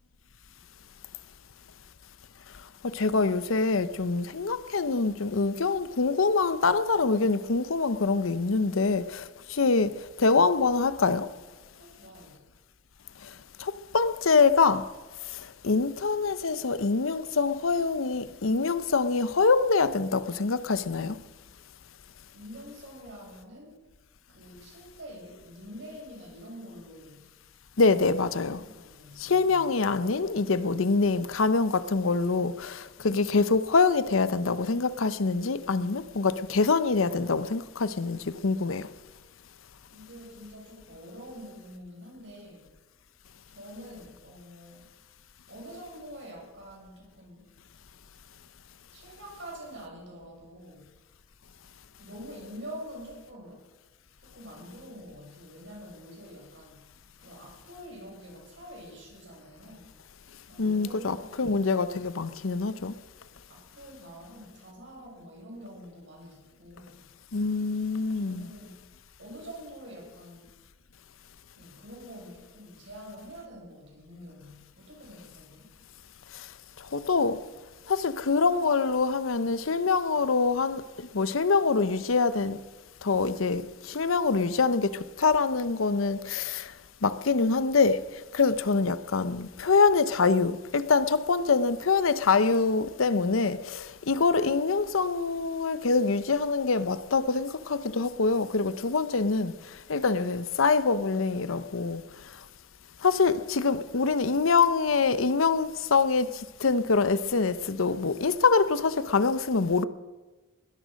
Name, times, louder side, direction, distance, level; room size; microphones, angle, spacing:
voice 1, 2.9-9.9 10.2-11.3 13.6-14.9 15.6-21.2 27.8-28.6 29.2-38.8 60.6-62.9 67.3-68.5 76.9-77.4 77.9-82.6 83.0-86.7 87.0-88.0 88.3-99.6 99.9-102.0 103.0-109.8, left 4 dB, 90° left, 0.7 m, -25 dB
voice 2, 11.8-12.4 22.3-23.8 24.3-27.2 28.0-29.8 39.9-42.7 43.5-44.9 45.5-47.5 48.9-50.9 52.0-53.6 54.2-56.8 57.2-59.9 60.5-61.6 63.5-67.0 67.7-68.8 69.2-70.5 71.6-75.7, equal, 65° right, 6.4 m, -46 dB
20.5 x 13.0 x 5.2 m
head